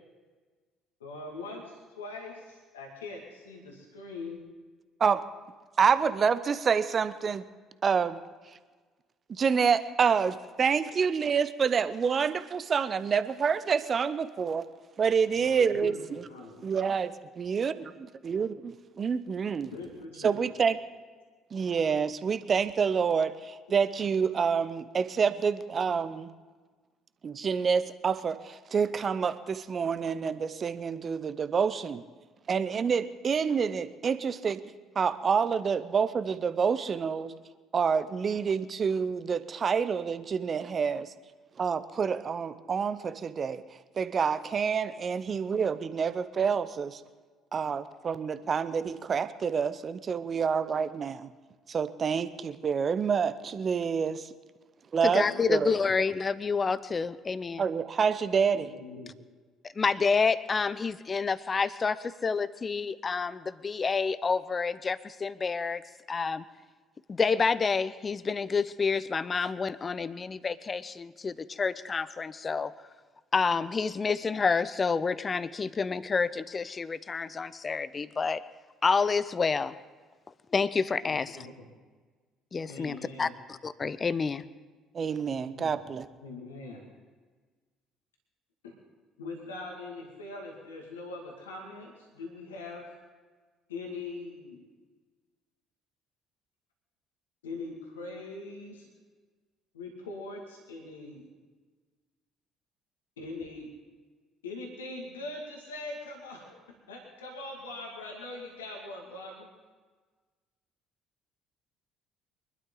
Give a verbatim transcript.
Going once, twice. I can't see the screen. Uh, I would love to say something, uh, Jeanette. Uh, thank you, Liz, for that wonderful song. I've never heard that song before, but it is. Yeah, it's beautiful, beautiful. Mm-hmm. So we thank, yes, we thank the Lord that you um, accepted. Um, Jeanette's offer to come up this morning and to sing and do the devotion. And in it, isn't it interesting how all of the, both of the devotionals are leading to the title that Jeanette has uh, put on, on for today, that God can and He will. He never fails us uh, from the time that He crafted us until we are right now. So thank you very much, Liz. To God Love be the you. glory. Love you all too. Amen. Oh, yeah. How's your daddy? My dad, um, he's in a five-star facility, um, the V A over in Jefferson Barracks. Um, day by day, he's been in good spirits. My mom went on a mini vacation to the church conference, so um, he's missing her. So we're trying to keep him encouraged until she returns on Saturday. But all is well. Thank you for asking. Yes, ma'am. To God be the glory. Amen. Amen. God bless. Amen. Without any fail, if there's no other comments, do we have any any praise reports, any any anything good to say? Come on. Come on, Barbara. I know you got one, Barbara.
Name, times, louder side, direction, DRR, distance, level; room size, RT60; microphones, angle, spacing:
voice 1, 1.0-4.4 15.3-16.0 16.3-16.6 19.7-20.5 55.2-55.4 58.5-59.1 81.0-81.7 82.7-83.3 85.5-85.7 86.2-86.8 88.6-88.8 89.2-93.0 93.7-94.7 97.4-98.9 99.7-101.3 103.2-103.7 104.4-109.5, left 3 dB, 80° left, 0 dB, 2.3 m, -42 dB
voice 2, 5.8-7.5 7.8-8.2 9.3-14.6 15.0-16.2 16.6-17.1 17.4-19.7 20.2-20.8 21.5-26.3 27.2-32.0 32.5-34.6 34.9-37.3 37.7-41.1 41.6-43.6 44.0-47.0 47.5-51.3 51.7-54.2 54.9-55.7 57.6-58.6 84.9-86.1, right 6 dB, 40° right, 13 dB, 0.8 m, -28 dB
voice 3, 55.0-57.6 59.8-65.8 66.1-66.4 67.1-72.7 73.3-78.4 78.8-79.8 80.5-81.5 82.5-84.4, left 5 dB, 30° left, 16 dB, 0.7 m, -29 dB
24.0 x 12.0 x 3.9 m, 1.4 s
figure-of-eight pair, 50°, 0 cm